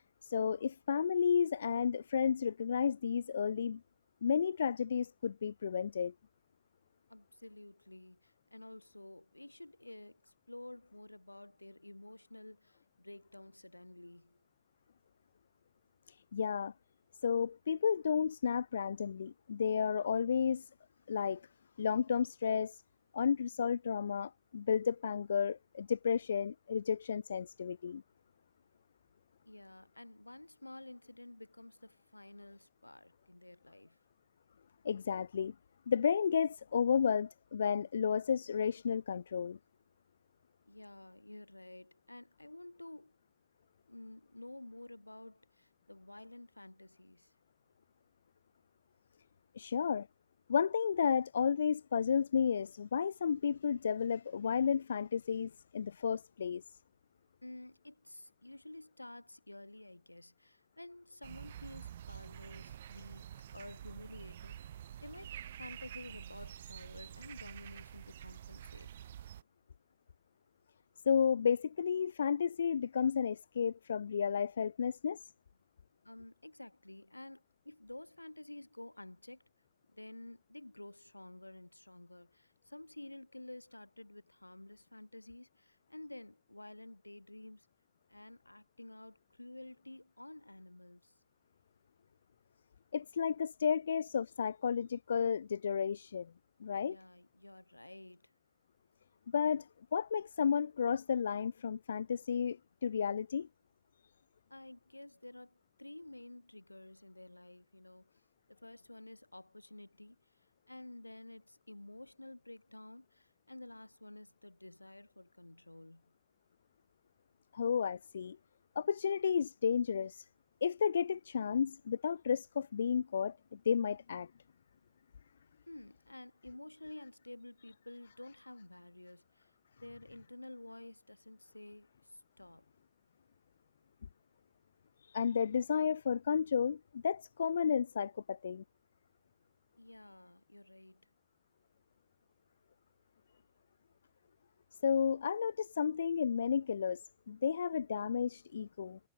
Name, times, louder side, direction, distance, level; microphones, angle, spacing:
voice 1, 0.2-3.8 4.2-6.1 16.1-16.7 17.2-20.7 21.1-21.5 21.8-22.8 23.1-28.0 34.8-35.5 35.9-39.6 49.6-50.1 50.5-56.6 71.1-75.2 92.9-96.3 96.6-97.0 99.3-103.5 117.5-118.4 118.8-120.3 120.6-124.3 135.0-138.6 144.8-149.0, left 7 dB, 70° left, 0.6 m, -32 dB
voice 2, 7.1-14.4 29.5-34.0 40.7-43.1 43.9-47.3 57.4-64.6 65.0-68.9 76.0-79.4 79.9-87.7 88.1-91.1 96.7-98.3 104.5-108.2 108.5-110.2 110.7-116.1 125.7-129.5 129.8-132.7 139.8-141.1, left 1 dB, 85° left, 5.4 m, -51 dB
sound 1, 61.2-69.4, right 11 dB, 60° right, 2.0 m, -48 dB
figure-of-eight pair, 90°, 0 cm